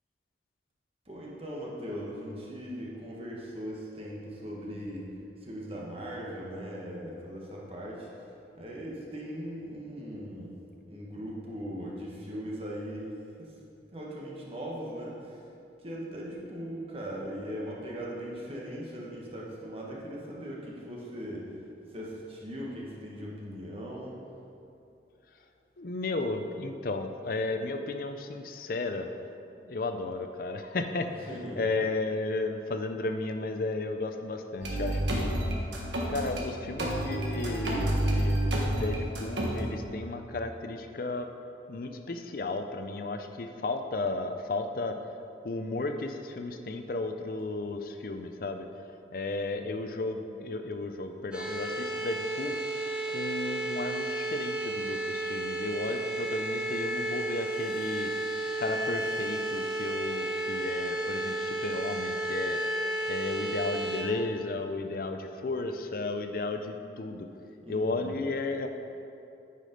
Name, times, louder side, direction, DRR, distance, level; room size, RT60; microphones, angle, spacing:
voice 1, 1.1-5.1 5.4-8.1 8.5-10.5 10.9-13.5 13.9-15.4 15.8-21.5 21.9-24.2 31.3-31.6 67.6-68.1, equal, 30° right, -4 dB, 1.3 m, -39 dB
voice 2, 25.8-29.1 29.6-31.3 31.6-35.4 36.1-38.4 38.8-41.3 41.7-45.0 45.4-48.7 49.1-52.6 53.1-58.1 58.6-62.6 63.0-67.3 67.7-68.7, left 3 dB, 50° left, 6 dB, 0.5 m, -34 dB
sound 1, 34.6-36.4 36.8-39.6, right 1 dB, 85° right, 1.3 m, -29 dB
sound 2, 51.3-64.0, right 1 dB, 5° right, 1.4 m, -32 dB
9.7 x 5.1 x 5.1 m, 2.7 s
head